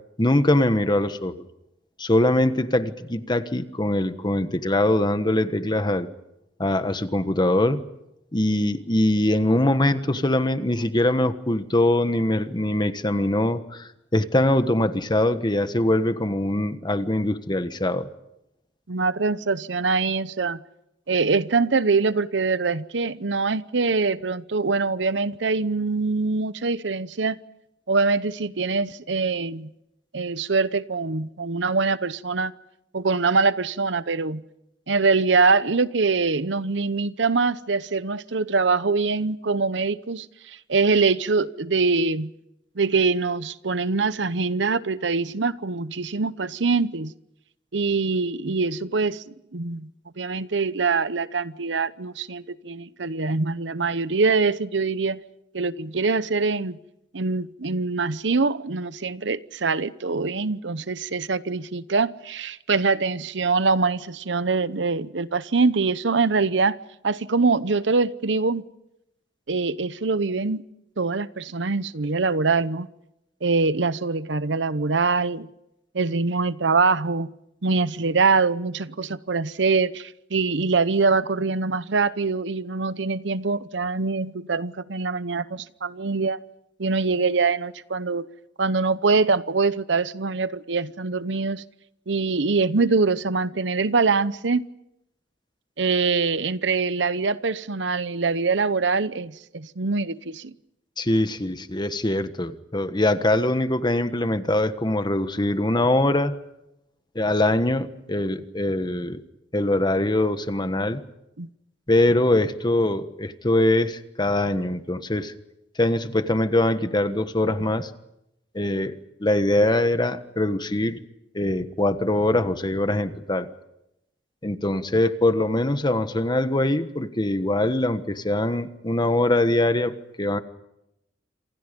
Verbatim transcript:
Nunca me miró a los ojos. Solamente taqui taqui taqui con el, con el teclado dándole teclas al- a, a su computador. Y, y en un momento solamente, ni siquiera me ocultó ni me, ni me examinó. Es tan automatizado que ya se vuelve como un, algo industrializado. Una transacción ahí, o sea, eh, es tan terrible porque de verdad es que no es que de pronto, bueno, obviamente hay mucha diferencia, obviamente si tienes eh, eh, suerte con, con una buena persona o con una mala persona, pero en realidad lo que nos limita más de hacer nuestro trabajo bien como médicos es el hecho de, de que nos ponen unas agendas apretadísimas con muchísimos pacientes. Y, y eso pues, mm, obviamente la, la cantidad no siempre tiene calidad. Es más, la mayoría de veces yo diría que lo que quieres hacer en, en, en masivo no siempre sale todo bien. Entonces se sacrifica pues la atención, la humanización de- de- del paciente. Y eso en realidad, así como yo te lo describo, eh, eso lo viven todas las personas en su vida laboral, ¿no? Eh, la sobrecarga laboral, el ritmo de trabajo muy acelerado, muchas cosas por hacer y, y la vida va corriendo más rápido y uno no tiene tiempo ya ni de disfrutar un café en la mañana con su familia y uno llega ya de noche cuando, cuando no puede tampoco disfrutar de su familia porque ya están dormidos y, y es muy duro, o sea, mantener el balance eh, entre la vida personal y la vida laboral es, es muy difícil. Sí, sí, sí, es cierto. Lo- Y acá lo único que han implementado es como reducir una hora al año el, el- el horario semanal, pero esto, esto es cada año. Entonces, este año supuestamente van a quitar dos horas más. Eh, la idea era reducir eh, cuatro horas o seis horas en total. Entonces, por lo menos se avanzó en algo ahí, porque igual, aunque sean una hora diaria, que van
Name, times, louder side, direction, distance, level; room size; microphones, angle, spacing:
voice 1, 0.2-1.4 2.0-6.1 6.6-7.9 8.3-18.1 101.0-106.3 107.1-109.2 109.5-111.0 111.9-115.3 115.8-117.9 118.5-121.0 121.3-123.5 124.4-130.4, left 1 dB, 25° left, 1.4 m, -23 dB
voice 2, 18.9-20.6 21.1-27.4 27.9-29.7 30.1-32.5 32.9-34.4 34.9-42.3 42.8-47.1 47.7-49.9 50.2-55.2 55.5-56.8 57.1-66.8 67.0-68.6 69.5-70.6 71.0-72.9 73.4-75.5 75.9-77.3 77.6-86.4 86.8-88.3 88.6-91.6 92.1-94.7 95.8-100.5 111.4-111.5, right 4 dB, 70° right, 0.9 m, -24 dB
28.0 x 26.5 x 5.3 m
head